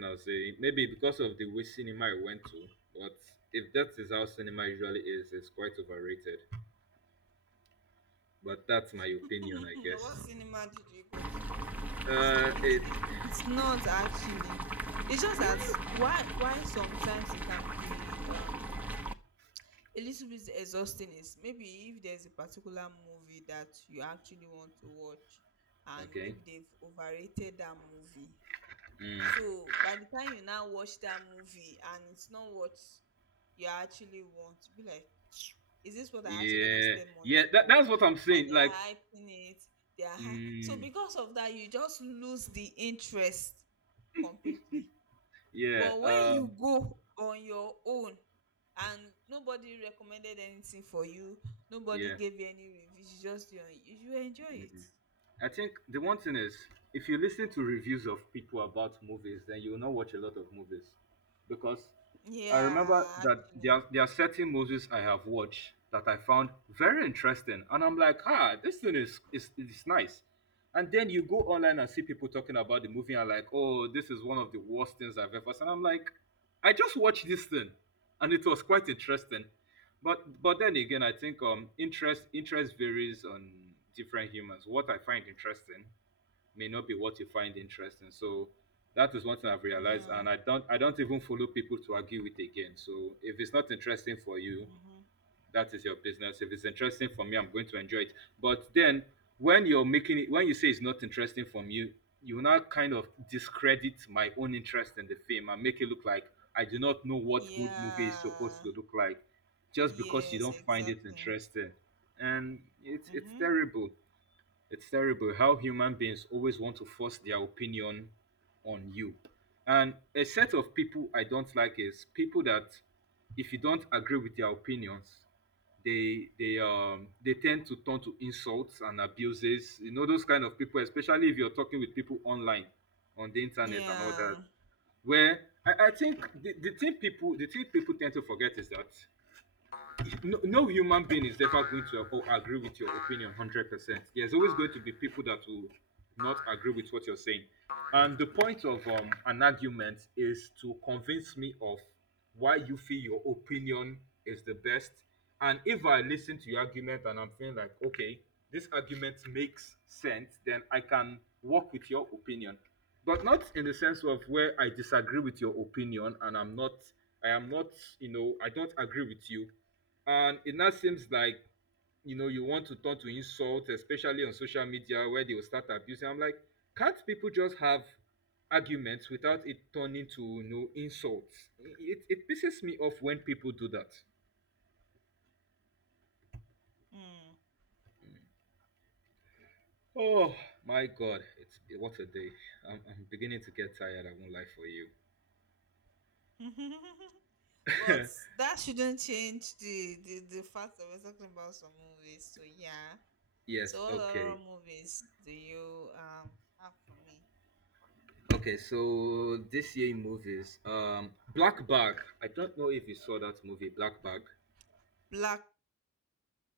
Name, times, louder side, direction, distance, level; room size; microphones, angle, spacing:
voice 1, 0.0-2.7 2.9-3.1 3.5-6.6 8.4-10.0 12.1-12.8 13.1-13.3 15.4-15.7 17.5-17.6 26.0-26.3 28.5-28.7 29.0-29.4 29.7-30.0 31.1-31.2 36.3-37.0 37.2-38.7 40.2-40.8 44.1-44.8 45.5-46.5 51.9-52.2 54.6-54.8 55.4-56.7 56.9-60.8 61.6-61.8 62.5-70.2 70.7-76.0 76.6-77.7 78.2-79.4 80.0-85.8 86.6-88.5 89.0-94.7 95.5-99.0 99.4-101.9 102.2-106.2 106.5-109.1 109.7-111.7 112.2-113.9 114.9-118.1 118.6-119.1 119.7-122.6 123.4-125.0 125.8-132.7 133.2-134.3 135.0-135.4 135.6-138.8 140.0-145.7 146.2-147.4 147.9-151.8 152.4-154.0 154.3-154.9 155.4-158.2 158.5-161.2 161.4-162.6 163.1-166.7 167.2-169.5 170.1-171.3 172.0-176.3 176.8-177.8 178.5-181.2 181.6-183.8 188.0-188.2 189.9-191.3 191.7-194.9 197.7-198.1 203.5-204.3 208.3-214.2, right 5 dB, 50° right, 0.9 m, -32 dB
voice 2, 9.2-11.3 12.3-12.9 13.2-14.6 15.1-18.7 19.9-25.2 25.9-28.3 29.4-33.0 33.6-35.0 35.3-35.5 35.8-37.7 38.3-39.5 40.0-43.5 44.2-44.8 45.8-48.2 48.8-51.4 51.7-54.7 62.2-63.3 63.5-63.7 89.8-90.3 94.6-95.0 107.4-108.7 109.9-111.3 113.1-113.5 133.6-134.5 186.9-187.4 196.4-197.2 197.8-198.0 198.4-203.0 203.7-207.2 215.1-215.4, right 5 dB, 85° right, 0.8 m, -40 dB
boiling.water, 11.1-19.1, right 1 dB, 5° right, 1.0 m, -38 dB
sound 1, 139.7-140.1 141.4-142.2 142.9-143.5 144.4-144.9 146.2-146.7 147.7-148.4, left 6 dB, 45° left, 1.3 m, -39 dB
12.5 x 8.2 x 7.8 m
head